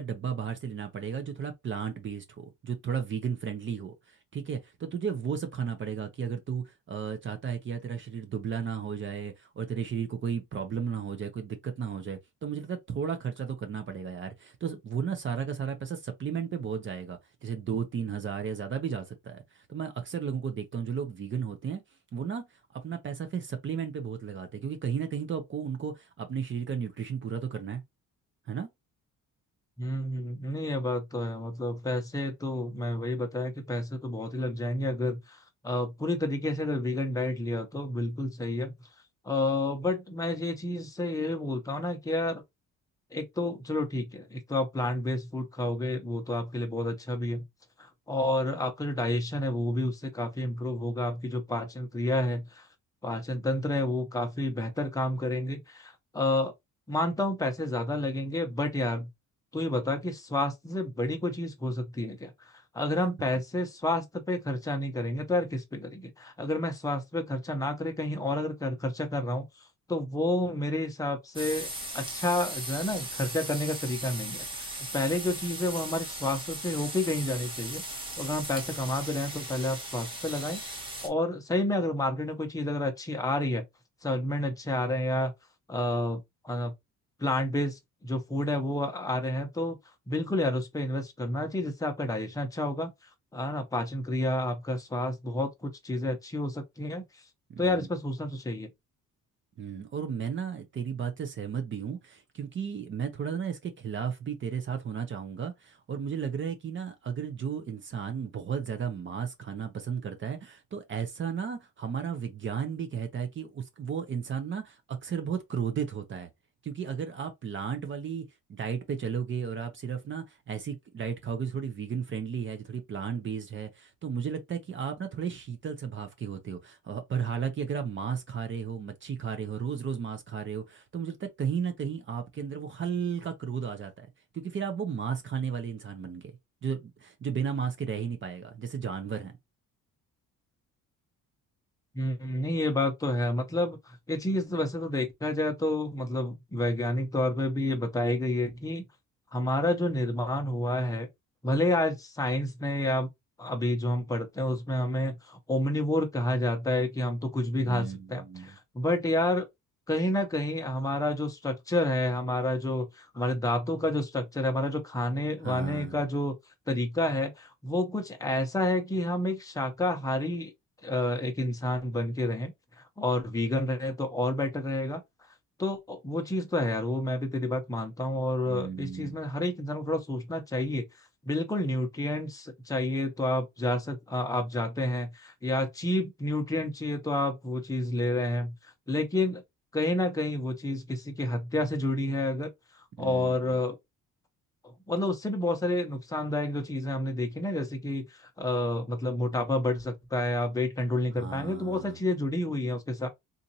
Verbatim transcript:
डब्बा बाहर से लेना पड़ेगा जो थोड़ा प्लांट बेस्ड हो, जो थोड़ा वीगन फ्रेंडली हो। ठीक है, तो तुझे वो सब खाना पड़ेगा कि अगर तू अ, चाहता है कि यार तेरा शरीर दुबला ना हो जाए और तेरे शरीर को कोई प्रॉब्लम ना हो जाए, कोई दिक्कत ना हो जाए, तो मुझे लगता है थोड़ा खर्चा तो करना पड़ेगा यार। तो वो ना सारा का सारा पैसा सप्लीमेंट पे बहुत जाएगा, जैसे दो तीन हज़ार या ज़्यादा भी जा सकता है। तो मैं अक्सर लोगों को देखता हूँ जो लोग वीगन होते हैं वो ना अपना पैसा फिर सप्लीमेंट पे बहुत लगाते हैं, क्योंकि कहीं ना कहीं तो आपको उनको अपने शरीर का न्यूट्रिशन पूरा तो करना है है ना। हम्म, नहीं ये बात तो है। मतलब पैसे तो मैं वही बताया कि पैसे तो बहुत ही लग जाएंगे अगर अ, पूरी तरीके से अगर वीगन डाइट लिया तो बिल्कुल सही है। बट मैं ये चीज से ये बोलता हूँ ना कि यार एक तो चलो ठीक है, एक तो आप प्लांट बेस्ड फूड खाओगे वो तो आपके लिए बहुत अच्छा भी है, और आपका जो डाइजेशन है वो भी उससे काफी इम्प्रूव होगा, आपकी जो पाचन क्रिया है, पाचन तंत्र है वो काफी बेहतर काम करेंगे। आ, मानता हूँ पैसे ज्यादा लगेंगे, बट यार तू ये बता कि स्वास्थ्य से बड़ी कोई चीज हो सकती है क्या? अगर हम पैसे स्वास्थ्य पे खर्चा नहीं करेंगे तो यार किस पे करेंगे? अगर मैं स्वास्थ्य पे खर्चा ना करे कहीं और अगर कर, खर्चा कर रहा हूँ तो वो मेरे हिसाब से अच्छा जो है ना खर्चा करने का तरीका नहीं है। पहले जो चीज है वो हमारे स्वास्थ्य से होके ही कहीं जानी चाहिए। तो अगर हम पैसे कमा भी रहे हैं तो पहले आप स्वास्थ्य पे लगाएं। और सही में अगर मार्केट में कोई चीज अगर अच्छी आ रही है, सप्लीमेंट अच्छे आ रहे हैं, या प्लांट बेस्ड जो फूड है वो आ रहे हैं, तो बिल्कुल यार उस पर इन्वेस्ट करना चाहिए, जिससे आपका डाइजेशन अच्छा होगा, है ना, पाचन क्रिया, आपका स्वास्थ्य, बहुत कुछ चीजें अच्छी हो सकती हैं। तो यार इस पर सोचना तो चाहिए। हम्म, और मैं ना तेरी बात से सहमत भी हूँ, क्योंकि मैं थोड़ा ना इसके खिलाफ भी तेरे साथ होना चाहूँगा। और मुझे लग रहा है कि ना अगर जो इंसान बहुत ज़्यादा मांस खाना पसंद करता है, तो ऐसा ना हमारा विज्ञान भी कहता है कि उस वो इंसान ना अक्सर बहुत क्रोधित होता है। क्योंकि अगर आप प्लांट वाली डाइट पे चलोगे और आप सिर्फ ना ऐसी डाइट खाओगे जो थोड़ी वीगन फ्रेंडली है, जो थोड़ी प्लांट बेस्ड है, तो मुझे लगता है कि आप ना थोड़े शीतल स्वभाव के होते हो। अ, पर हालांकि अगर आप मांस खा रहे हो, मच्छी खा रहे हो, रोज रोज मांस खा रहे हो, तो मुझे लगता है कहीं ना कहीं आपके अंदर वो हल्का क्रोध आ जाता है, क्योंकि फिर आप वो मांस खाने वाले इंसान बन गए जो जो बिना मांस के रह ही नहीं पाएगा, जैसे जानवर हैं। हम्म, नहीं ये बात तो है। मतलब ये चीज तो वैसे तो देखा जाए तो मतलब वैज्ञानिक तौर पे भी ये बताई गई है कि हमारा जो निर्माण हुआ है, भले ही आज साइंस ने या अभी जो हम पढ़ते हैं उसमें हमें ओमनिवोर कहा जाता है कि हम तो कुछ भी खा सकते हम्म। हैं, बट यार कहीं ना कहीं हमारा जो स्ट्रक्चर है, हमारा जो हमारे दांतों का जो स्ट्रक्चर है, हमारा जो खाने वाने हाँ। का जो तरीका है, वो कुछ ऐसा है कि हम एक शाकाहारी अ, एक इंसान बन के रहें और वीगन रहें तो और बेटर रहेगा। तो वो चीज तो है यार, वो मैं भी तेरी बात मानता हूँ, और इस चीज हम्म। में हर एक इंसान को थोड़ा सोचना चाहिए। बिल्कुल न्यूट्रिएंट्स चाहिए तो आप जा सक आ- आप जाते हैं, या चीप न्यूट्रिएंट चाहिए तो आप वो चीज ले रहे हैं, लेकिन कहीं ना कहीं वो चीज किसी की हत्या से जुड़ी है अगर, और हम्म। मतलब उससे भी बहुत सारे नुकसानदायक जो चीजें हमने देखी ना, जैसे कि आ, मतलब मोटापा बढ़ सकता है, आप वेट कंट्रोल नहीं कर पाएंगे, तो बहुत सारी हाँ। चीजें जुड़ी हुई है उसके साथ।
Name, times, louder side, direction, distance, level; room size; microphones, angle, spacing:
voice 1, 0.0-21.8 22.1-22.5 22.7-27.8 28.5-28.7 97.5-97.9 99.6-116.3 116.6-134.1 134.3-136.3 136.6-139.3 157.6-158.6 165.4-166.0 178.5-179.2 193.0-193.6 201.2-202.0, right 7 dB, 35° right, 0.6 m, -34 dB
voice 2, 29.8-35.4 35.6-38.7 39.2-42.4 43.1-47.4 47.8-52.7 53.0-56.5 56.9-59.1 59.5-69.5 69.9-71.7 71.9-74.7 74.9-83.6 84.0-85.3 85.7-86.7 87.2-89.8 90.1-92.9 93.3-97.0 97.6-98.7 141.9-148.8 149.3-151.1 151.4-153.1 153.4-159.5 159.9-166.3 166.7-170.5 170.8-172.5 173.0-175.0 175.6-180.8 181.2-188.5 188.9-189.4 189.7-192.5 193.0-193.8 194.6-203.1, left 1 dB, 10° left, 0.7 m, -30 dB
sound 1, 71.3-81.1, right 1 dB, 15° right, 0.9 m, -38 dB
4.0 x 2.5 x 2.7 m
cardioid pair, 160°, 34 cm